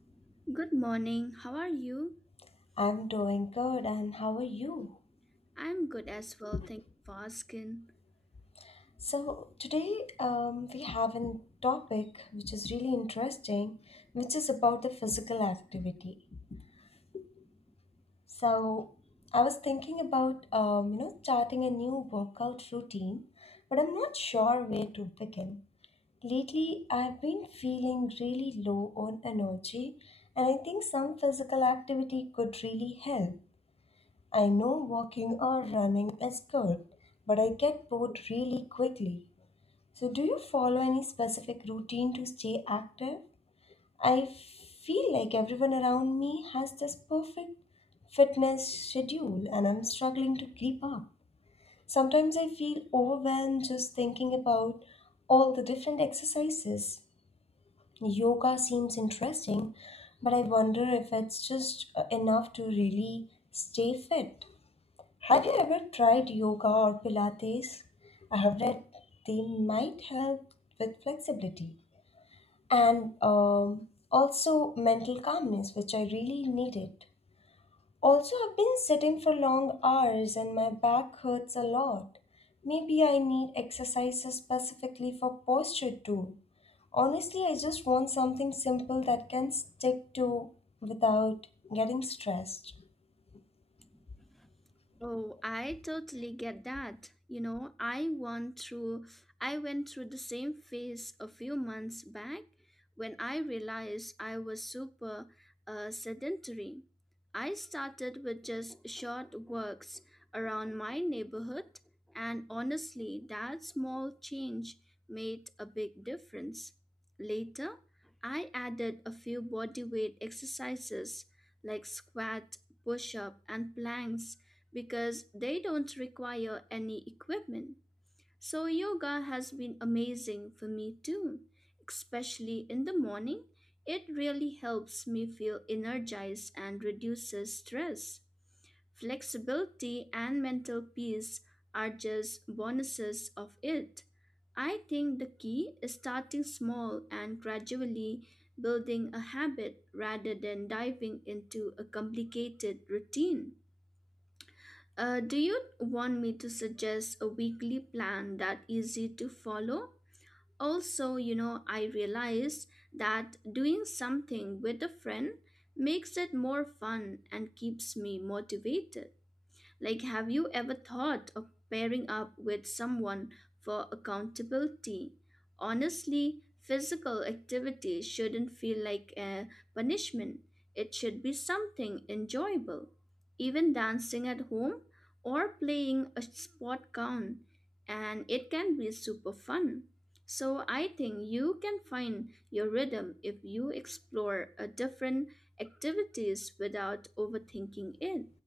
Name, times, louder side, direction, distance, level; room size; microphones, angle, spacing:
voice 1, 0.5-2.1 5.6-6.8 7.1-7.9 95.0-97.0 97.3-102.4 103.0-105.3 105.7-106.8 107.3-110.0 110.3-111.7 112.1-114.7 115.1-116.7 117.2-117.8 118.2-121.2 121.6-122.5 122.9-124.3 124.7-127.7 128.4-131.4 131.9-133.4 133.9-138.2 139.0-141.4 141.7-143.9 144.6-148.3 148.6-153.5 154.6-159.9 160.6-162.6 162.9-165.3 165.8-169.1 169.8-175.1 175.6-176.4 176.7-180.4 180.8-182.9 183.4-184.8 185.2-187.4 187.9-189.8 190.3-195.3 195.6-198.3, equal, ahead, 0.7 m, -37 dB
voice 2, 2.8-4.9 9.0-11.4 11.6-16.1 17.1-17.2 18.4-18.9 19.3-25.6 26.2-29.9 30.4-33.3 34.3-36.8 37.3-39.2 40.0-43.2 44.0-44.5 44.8-47.5 48.1-51.0 51.9-54.8 55.3-57.0 58.0-63.2 63.5-64.3 65.2-67.8 68.3-68.8 69.2-70.4 70.8-71.7 72.7-73.8 74.1-76.9 78.0-82.0 82.6-86.4 86.9-90.5 90.8-91.4 91.7-92.6, left 3 dB, 40° left, 1.2 m, -30 dB
16.0 x 7.8 x 5.5 m
wide cardioid pair, 90°, 15 cm